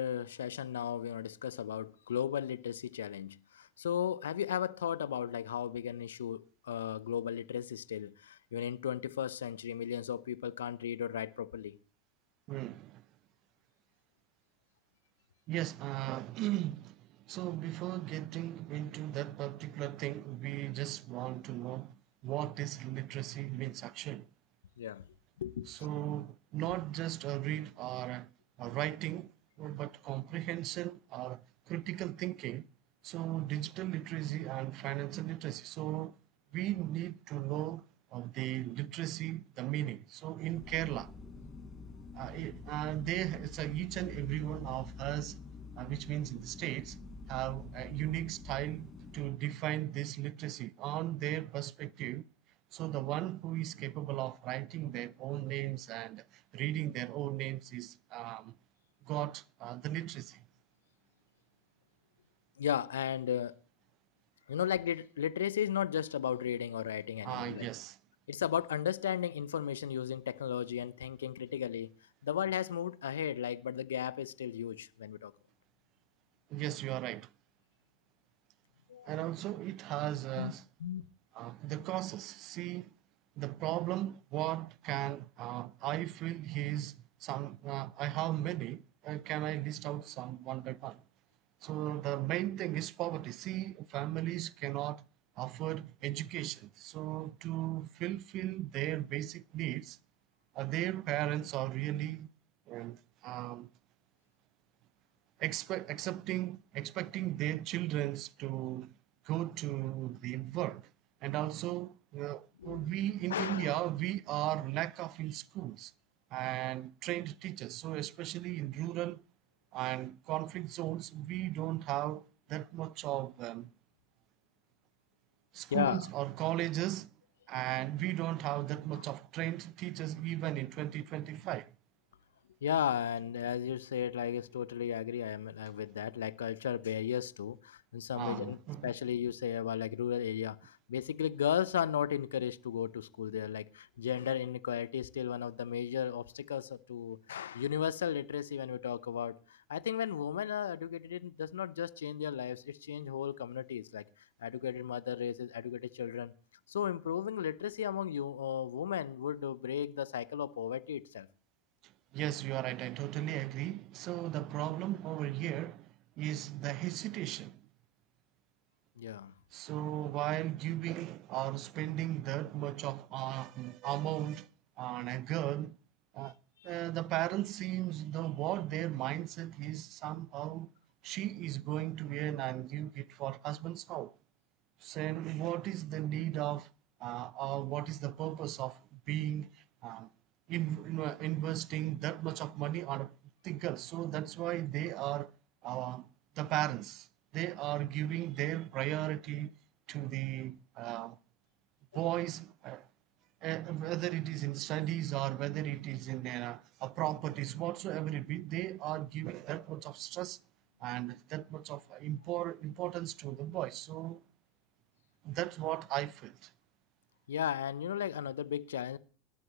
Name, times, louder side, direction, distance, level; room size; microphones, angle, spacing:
voice 1, 0.0-11.7 24.8-25.0 25.4-25.7 62.6-63.5 64.5-67.7 68.3-71.9 72.2-75.3 78.9-79.1 80.4-80.5 80.8-81.0 112.6-112.8 113.3-113.8 125.7-126.0 132.6-138.6 138.8-154.0 154.4-156.3 156.7-161.3 169.0-169.3 176.6-176.7 217.3-219.0, left 10 dB, 80° left, 0.8 m, -35 dB
voice 2, 12.5-13.0 15.5-17.0 17.3-24.3 25.7-28.3 28.6-29.3 29.6-32.7 33.0-36.1 36.5-37.8 38.1-41.1 42.1-45.4 45.8-47.0 47.3-52.2 52.7-58.5 59.0-60.4 67.2-68.0 76.5-77.3 79.0-80.6 81.3-82.9 83.4-91.0 91.6-95.0 95.4-100.0 100.5-102.3 102.7-103.7 105.4-109.0 109.2-110.9 111.2-115.9 116.3-119.2 119.7-123.7 125.5-127.1 127.5-131.7 138.1-138.9 161.8-167.6 169.5-174.5 174.8-175.8 176.1-176.4 176.6-180.7 181.0-184.1 184.8-186.7 187.0-190.1 190.5-193.1 193.4-195.3 195.6-196.1 196.4-197.1 197.3-199.5 199.9-201.2 201.9-202.9 203.4-210.4 210.8-214.2 215.2-216.5, right 15 dB, 50° right, 0.7 m, -36 dB
sound 1, 40.5-49.3, left 4 dB, 20° left, 4.9 m, -48 dB
26.0 x 12.5 x 3.1 m
hypercardioid pair, 85°, 0 cm